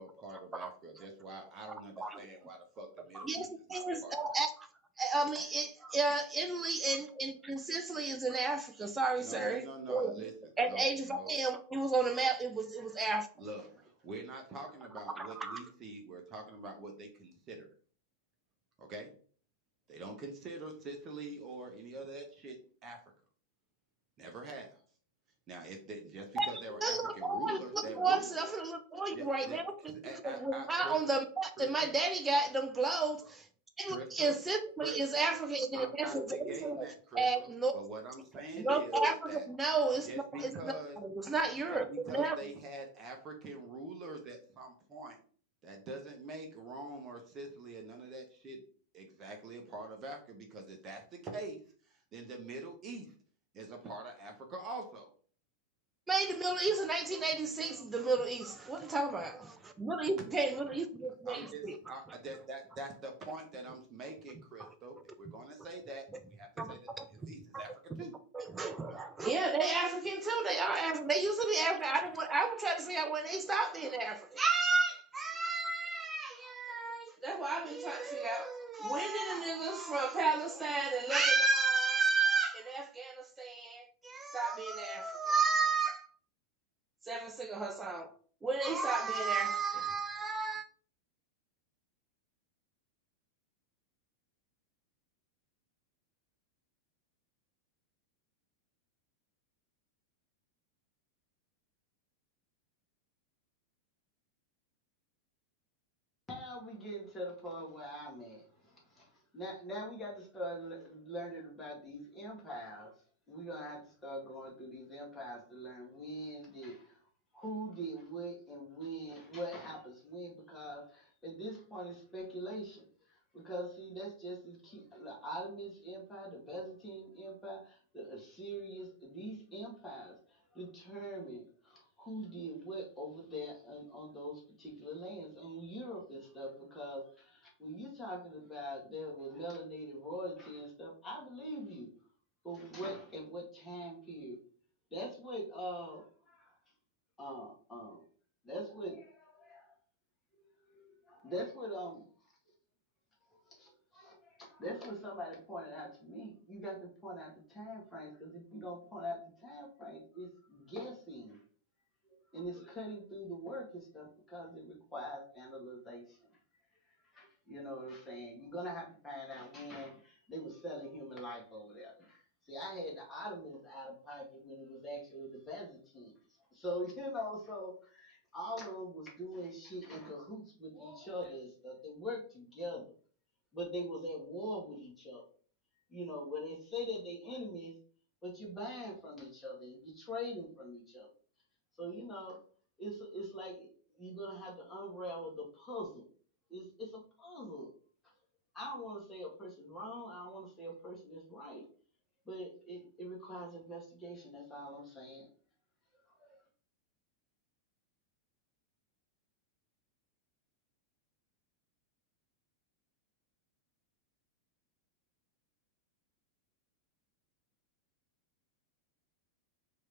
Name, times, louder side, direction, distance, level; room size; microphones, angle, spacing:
voice 1, 0.0-4.4 9.2-10.3 10.6-11.3 13.4-17.7 18.8-19.1 19.9-22.6 22.8-23.0 24.2-24.8 25.5-28.4 29.1-29.6 30.0-31.0 31.6-31.9 33.9-34.4 34.8-35.0 35.7-39.4 40.1-41.0 41.7-45.2 45.6-48.6 48.9-53.1 53.5-55.1 61.3-67.7 68.0-68.1, right 2 dB, 30° right, 0.9 m, -45 dB
voice 2, 3.1-4.7 5.0-10.1 10.6-13.3 15.1-15.6 26.4-26.5 26.8-29.9 30.2-33.5 33.8-36.9 37.1-37.8 38.5-40.7 41.0-42.4 56.1-61.8 64.6-64.7 66.6-67.6 67.9-68.0 68.3-86.1 87.1-88.1 88.4-90.7, right 3 dB, 15° right, 0.4 m, -33 dB
voice 3, 106.3-112.9 113.3-117.0 117.3-141.9 142.4-144.4 144.9-146.5 147.2-148.0 148.4-149.7 150.7-152.0 153.3-161.4 162.3-166.2 167.1-176.1 176.5-182.9 183.5-185.2 185.9-187.7 188.2-191.1 191.8-192.4 192.8-193.7 194.0-196.1 196.5-197.7 198.5-201.7 202.3-205.3 206.2-206.4, equal, 10° left, 1.5 m, -43 dB
4.6 x 2.8 x 3.4 m
figure-of-eight pair, 90°, 0 cm